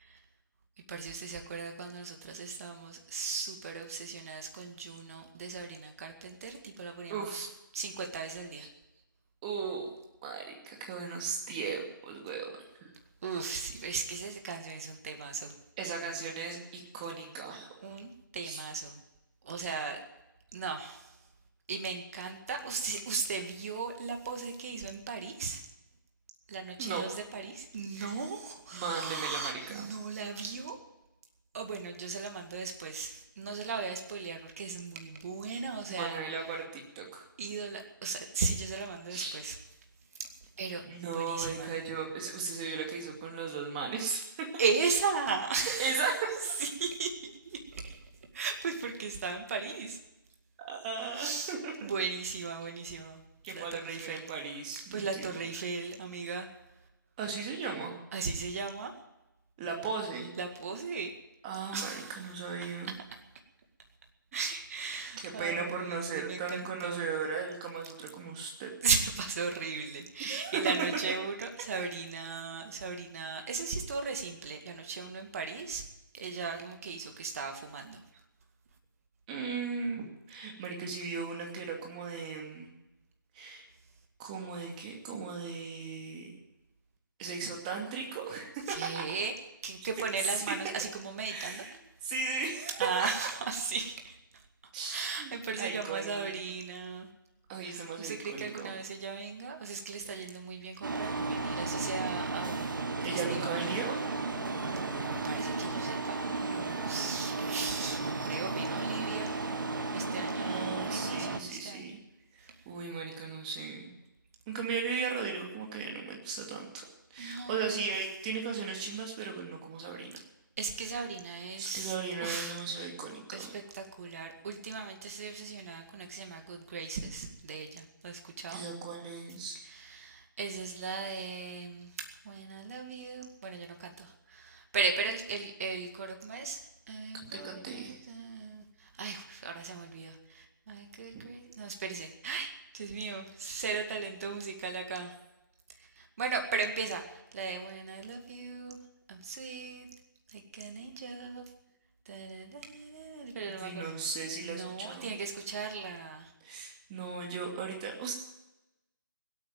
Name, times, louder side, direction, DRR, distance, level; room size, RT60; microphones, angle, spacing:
voice 1, 0.9-7.5 7.7-8.7 13.2-15.5 17.8-19.0 19.4-20.0 20.5-21.1 21.7-25.6 26.5-30.8 31.5-36.2 37.4-39.6 40.6-40.8 41.1-41.7 44.6-46.0 46.6-48.0 48.3-50.0 51.1-51.5 51.8-53.2 53.5-54.3 54.9-56.5 58.1-58.9 60.4-61.1 61.7-62.2 64.3-67.1 68.8-75.8 76.1-78.0 88.7-89.3 89.6-91.6 92.8-94.2 94.8-97.1 97.6-103.8 105.2-109.4 109.9-112.0 117.2-117.8 120.6-121.9 122.2-122.6 123.3-128.6 129.6-136.6 136.9-145.1 146.0-148.8 149.1-149.9 150.3-151.5 152.1-153.8 154.4-156.3, right 5 dB, 40° right, 4 dB, 2.1 m, -37 dB
voice 2, 7.1-7.5 9.4-9.9 10.2-12.5 12.8-12.9 13.5-13.6 15.8-17.7 18.4-18.6 26.8-27.0 27.9-28.2 28.7-29.9 35.9-37.2 39.1-39.4 40.8-44.5 45.8-46.1 50.6-51.9 53.4-55.3 57.2-58.0 59.6-60.3 61.4-63.0 65.2-68.7 70.2-70.6 71.7-71.9 79.3-82.7 83.3-83.7 84.2-86.3 87.2-89.0 90.3-90.5 91.3-93.1 94.7-95.3 95.6-96.4 97.5-98.8 100.0-100.3 103.0-104.0 110.4-112.0 112.3-113.9 114.5-116.8 117.1-120.1 121.6-123.5 128.5-129.6 137.3-138.1 141.1-141.2 153.6-155.1 156.4-158.1, right 5 dB, 20° right, 1 dB, 2.5 m, -37 dB
sound 1, 100.8-111.4, right 3 dB, 65° right, 1.8 m, -34 dB
17.5 x 8.7 x 9.3 m, 0.94 s
figure-of-eight pair, 160°, 12 cm